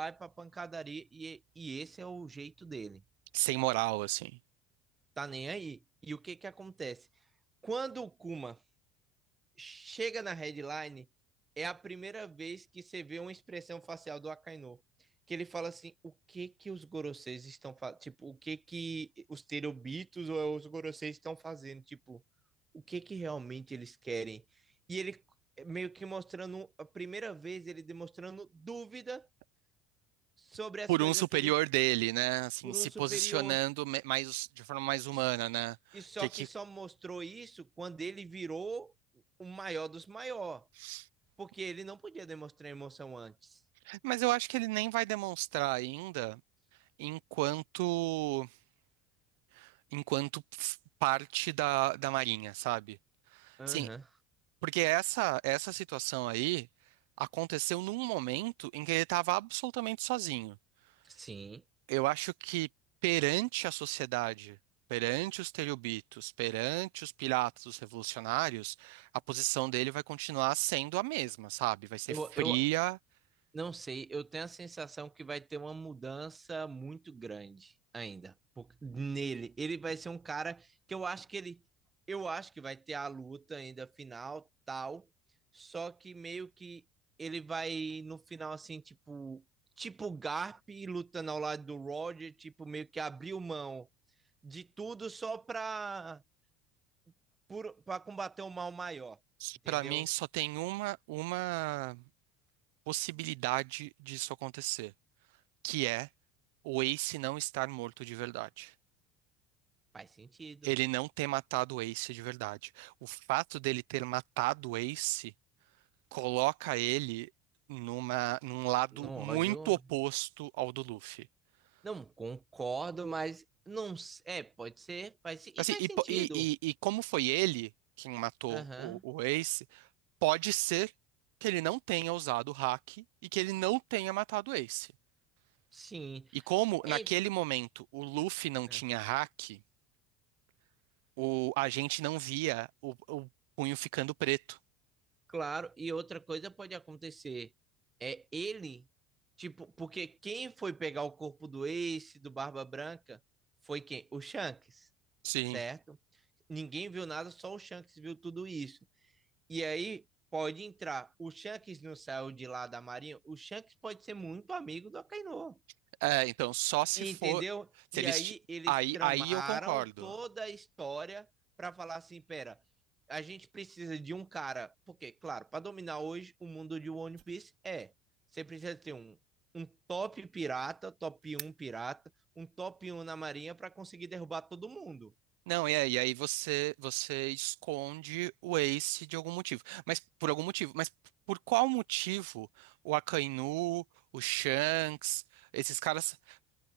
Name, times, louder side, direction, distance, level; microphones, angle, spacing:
voice 1, 0.0-3.0 5.2-7.1 7.6-8.6 9.6-11.1 11.6-14.8 15.3-22.2 22.7-24.4 24.9-25.2 25.6-29.3 30.4-31.5 32.6-33.6 35.9-38.9 39.4-40.7 41.4-43.6 53.6-54.0 61.0-61.6 72.1-72.6 73.5-81.6 82.1-85.1 85.5-86.8 87.2-89.4 89.8-93.9 94.4-96.2 97.5-99.2 99.6-100.1 109.9-110.7 118.9-119.7 121.8-126.5 128.5-129.0 135.7-136.4 136.9-137.1 138.7-138.8 145.3-147.5 148.0-148.8 149.4-153.2 153.6-154.9 155.5-156.0 156.5-158.8 159.5-160.0 160.3-165.6 167.0-167.7 167.9-171.3 171.6-172.6 173.1-177.9 178.3-179.2 179.5-182.0 182.4-185.1, right 4 dB, 20° right, 1.0 m, -41 dB
voice 2, 3.3-4.3 30.9-36.5 40.8-41.1 43.9-46.4 47.0-48.5 49.6-53.0 53.3-53.9 54.6-56.7 57.2-60.6 61.9-62.7 63.0-64.6 64.9-73.0 99.4-102.0 102.9-104.9 105.6-106.1 106.6-108.7 110.6-115.3 116.1-117.3 117.7-121.3 125.6-127.7 128.0-129.9 130.2-130.9 131.4-133.0 133.3-134.9 136.3-139.6 141.2-143.3 143.6-144.6 155.2-155.6 166.0-167.4 167.9-168.3 168.7-170.1 185.5-190.9 191.3-193.8 194.1-196.4, right 22 dB, 85° right, 0.5 m, -33 dB
sound 1, 176.5-182.3, right 15 dB, 60° right, 3.2 m, -56 dB
supercardioid pair, 110°, 0 cm